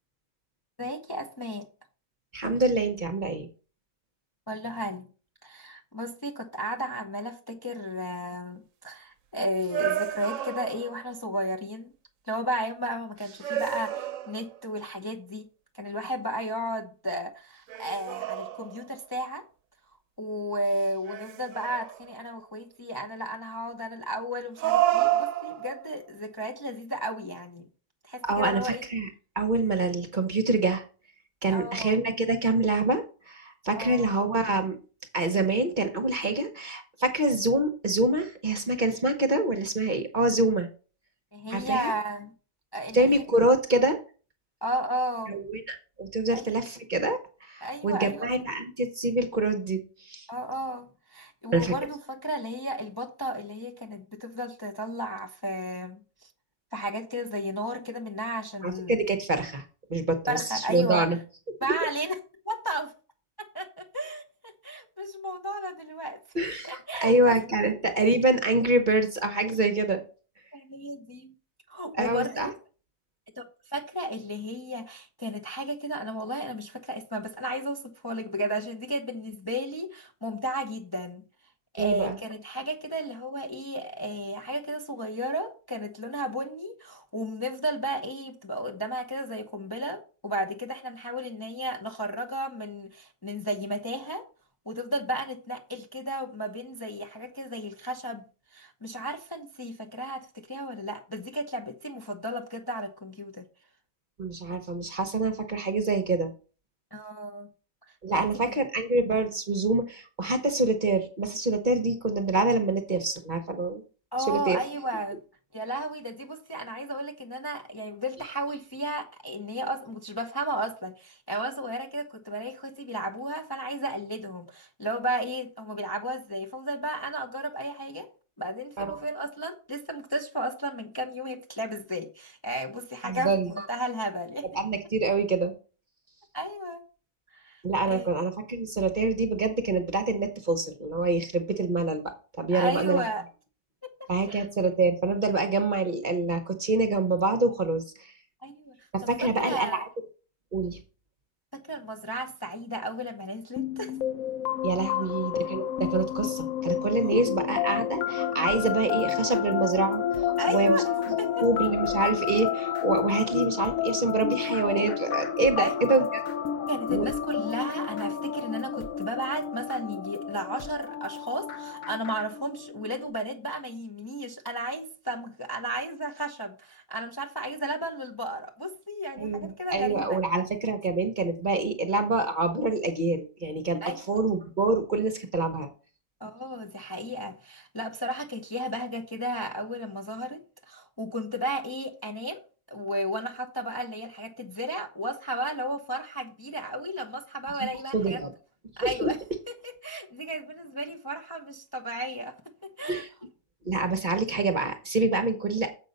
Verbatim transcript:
ازيك يا اسماء؟ الحمد لله، انت عامله ايه؟ والله حلو. بصي، كنت قاعده عماله افتكر آه، آه، الذكريات كده، ايه واحنا صغيرين. اللي هو بقى ايام بقى ما كانش فيه بقى نت والحاجات دي، كان الواحد بقى يقعد آه، آه، على الكمبيوتر ساعه و... ونفضل بقى اتخانق انا واخواتي، انا لا انا هقعد انا الاول ومش عارف ايه. بصي بجد ذكريات لذيذه قوي يعني. تحسي كده اه، اللي انا هو ايه. فاكره اول ما الكمبيوتر جه كان اه. اخرنا كده كام لعبه. فاكره اللي اه. هو زمان كان اول حاجه. فاكره الزوم زوما، هي اسمها كان اسمها كده ولا اسمها ايه؟ اه، زوما. هي عارفاها؟ اللي بتعمل هي كرات كده اه. اه. ملونه وتفضل أي... تلف كده ايوه وتجمعي ايوه. بقى انت تصيبي الكرات دي. اه. اه. انا فاكره. وبرضه فاكره اللي هي البطه اللي هي كانت بتفضل تطلع في في حاجات كده زي نار كده منها على فكره عشان دي كانت فرخه مش بطه، بس فرخه. مش ايوه، موضوعنا. ما علينا. بطه. مش موضوعنا دلوقتي. ايوه، بس كانت تقريبا انجري بيردز او حاجه زي كده. هي دي. اه وبرضه صح. طب فاكره اللي هي كانت حاجه كده، انا والله انا مش فاكره اسمها، بس انا عايزه اوصفها لك بجد عشان دي كانت بالنسبه لي ممتعه جدا. ايه آه بقى؟ كانت حاجه كده اللي هو ايه، آه حاجه كده صغيره كانت لونها بني. وبنفضل بقى ايه، بتبقى قدامها كده زي قنبله، وبعد كده احنا نحاول ان هي نخرجها من من زي متاهه. وتفضل بقى نتنقل كده ما بين زي حاجات كده زي الخشب. مش عارفة انتي فاكراها هتفتكريها ولا لا، بس دي كانت لعبتي المفضلة بجد على الكمبيوتر. مش عارفه، مش حاسه إن انا فاكره حاجه زي كده. اه. لا، لا انا دي فاكره كانت. انجري بيردز وزوما وحتى سوليتير، بس السوليتير دي كنا بنلعبها لما النت يفصل، عارفه اللي هو اه سوليتير. ايوه. يا لهوي، ده دي بصي انا عايزه اقول لك ان انا يعني فضلت احاول فيها، ان هي اصلا ما كنتش بفهمها اصلا. يعني وانا صغيره كده كنت بلاقي اخواتي بيلعبوها، فانا عايزه اقلدهم. اللي هو بقى ايه هم بيلعبوها ازاي، فافضل بقى انا اجرب اي حاجه. بعدين فين اه، وفين اصلا لسه مكتشفه اصلا من كام يوم هي بتتلعب ازاي. يعني بصي حاجه في هزاري. منتهى الهبل. بقالنا كتير قوي كده. ايوه. لا، انا كنت انا فاكره ان السوليتير دي بجد كانت بتاعت النت فاصل، اللي هو يخرب بيت الملل بقى، طب يلا بقى نلعب. ايوه. فهي كانت سوليتير، فنفضل بقى نجمع ال- الكوتشينه جنب بعض وخلاص. ايوه. طب طب فاكره بقى فاكره الالعاب. قولي. فاكره المزرعه السعيده اول لما نزلت. يا لهوي، ده كانت ده كانت قصة، كانت كل الناس بقى قاعدة عايزة بقى ايه، خشب للمزرعة ومش ايوه. عارفة طوب اللي مش عارف ايه، و- وهات لي مش عارف ايه عشان بربي حيوانات. ايه ده ايه ده ايوه. بجد. كانت الناس كلها، انا افتكر ان انا كنت ببعت مثلا يجي لعشر اشخاص انا ما اعرفهمش، ولاد وبنات بقى ما يهمنيش، انا عايز سمغ، انا عايزه خشب، انا مش عارفه عايزه لبن للبقره. بصي يعني حاجات ايوه كده ايوه، غريبه. وعلى فكرة كمان كانت بقى ايه اللعبة عابرة للأجيال، يعني كان أطفال ايوه. وكبار وكل الناس كانت بتلعبها. اه دي حقيقة. لا بصراحة كانت ليها بهجة كده أول لما ظهرت. وكنت بقى إيه أنام و... وأنا حاطة بقى اللي هي الحاجات تتزرع، وأصحى بقى اللي هو فرحة كبيرة قوي لما أصحى بقى عشان وألاقي بقى تحصد الحاجات. الأرض. أيوة. دي كانت بالنسبة لي فرحة مش طبيعية. لا بس هقول لك حاجة بقى، سيبي بقى من كل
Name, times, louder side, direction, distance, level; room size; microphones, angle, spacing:
voice 1, 0.8-1.7 4.5-5.1 5.4-11.9 12.3-15.5 15.7-19.4 20.2-27.7 28.1-28.8 31.5-32.0 33.8-34.1 41.3-42.3 42.7-43.2 44.6-45.4 46.3-46.5 47.6-48.3 50.3-56.3 56.7-58.9 60.3-61.1 61.6-62.2 62.4-62.9 63.5-64.2 64.6-66.2 66.6-67.4 70.5-71.3 71.7-72.5 73.4-73.5 73.7-81.2 81.7-94.3 94.7-98.3 98.5-103.4 106.9-107.5 108.1-108.5 114.1-115.2 115.5-128.1 128.4-134.5 136.3-136.8 137.3-138.2 142.5-143.2 143.8-144.5 148.4-148.8 149.0-149.8 151.7-153.9 155.0-155.1 157.0-157.2 160.4-161.6 165.6-166.0 166.7-180.2 183.8-184.2 186.2-198.2 198.8-199.2 199.5-202.3 202.8-203.0, equal, 20° left, 0.6 m, -33 dB
voice 2, 2.3-3.5 28.3-29.1 29.4-30.8 31.4-34.8 35.1-40.7 41.5-41.9 42.9-44.0 45.3-50.3 51.5-51.7 58.6-59.6 59.9-61.2 66.3-70.0 71.9-72.5 81.8-82.2 104.2-106.3 108.0-113.8 114.3-114.6 128.8-129.0 133.0-133.5 134.5-135.5 137.6-143.0 144.1-148.1 148.9-149.8 150.5-150.8 154.6-160.0 160.5-160.8 161.4-166.1 166.9-167.1 179.2-183.8 184.1-185.7 197.9-198.3 198.8-199.1 202.9-203.1 203.6-205.7, right 2 dB, 40° right, 0.9 m, -26 dB
sound 1, 9.7-11.1 13.2-14.6 17.7-19.0 21.1-22.2 24.6-25.9, right 13 dB, 70° right, 0.9 m, -29 dB
sound 2, 153.6-173.1, left 10 dB, 75° left, 1.1 m, -30 dB
sound 3, 158.4-172.3, left 5 dB, 60° left, 1.2 m, -43 dB
7.5 x 5.3 x 5.3 m
omnidirectional pair, 1.5 m